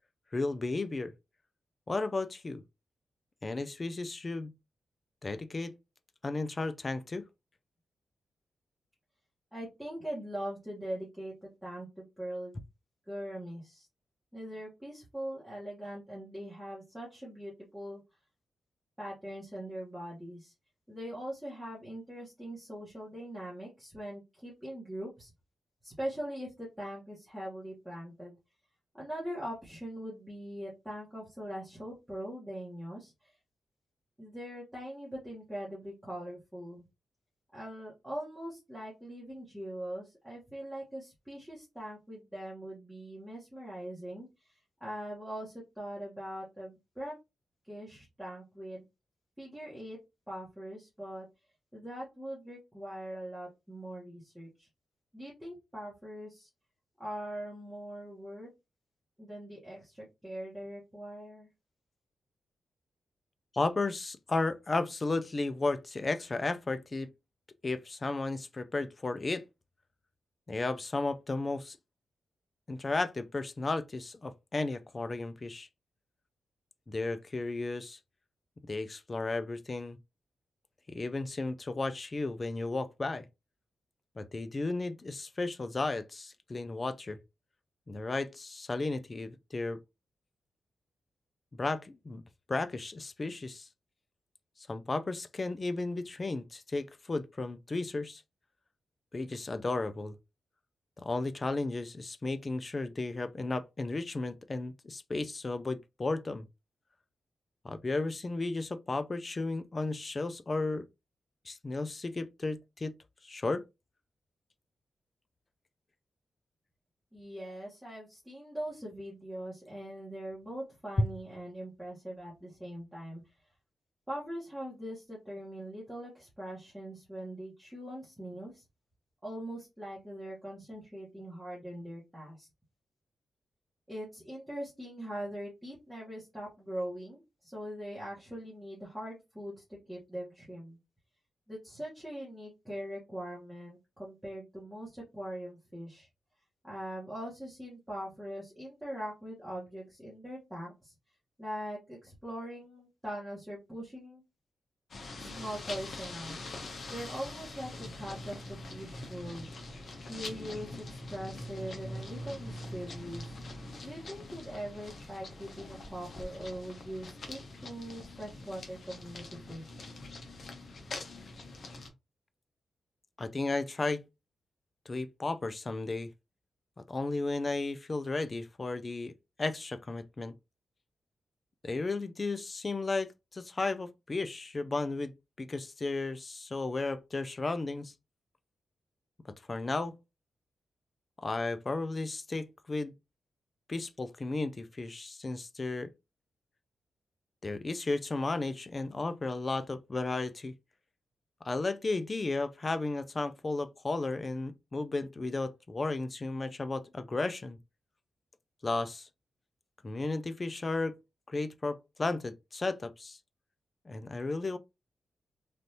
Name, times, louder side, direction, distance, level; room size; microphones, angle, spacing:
voice 1, 0.3-1.1 1.9-2.6 3.4-4.5 5.2-5.7 6.2-7.3 63.5-67.1 67.6-69.4 70.5-71.8 72.7-75.7 76.9-78.0 78.7-80.0 80.9-83.2 84.2-87.2 87.9-89.8 91.5-92.2 92.5-93.7 94.7-98.2 99.1-100.2 101.0-106.5 107.6-110.9 111.5-112.9 113.2-113.6 121.0-121.1 173.2-174.0 174.9-176.1 176.9-179.1 179.4-180.3 181.6-185.1 185.4-187.9 189.5-190.0 191.2-192.9 193.7-195.9 197.4-200.5 201.4-207.6 208.6-209.1 209.8-210.9 211.3-213.2 213.9-214.6, left 3 dB, 30° left, 0.4 m, -34 dB
voice 2, 9.5-12.6 13.1-13.9 14.3-18.0 19.0-20.5 20.9-25.3 25.8-28.4 28.9-33.4 34.2-36.8 37.5-47.1 47.6-48.8 49.4-50.0 50.3-51.3 51.7-54.7 55.1-56.5 57.0-58.5 59.2-61.5 117.1-123.3 124.1-128.6 129.2-132.5 133.9-140.8 141.5-146.1 146.6-150.9 151.4-154.2 155.2-159.5 160.1-163.4 163.8-169.8, equal, 5° right, 1.1 m, -42 dB
sound 1, 154.9-171.9, left 2 dB, 55° left, 0.8 m, -44 dB
3.3 x 2.6 x 2.7 m
wide cardioid pair, 125°, 0 cm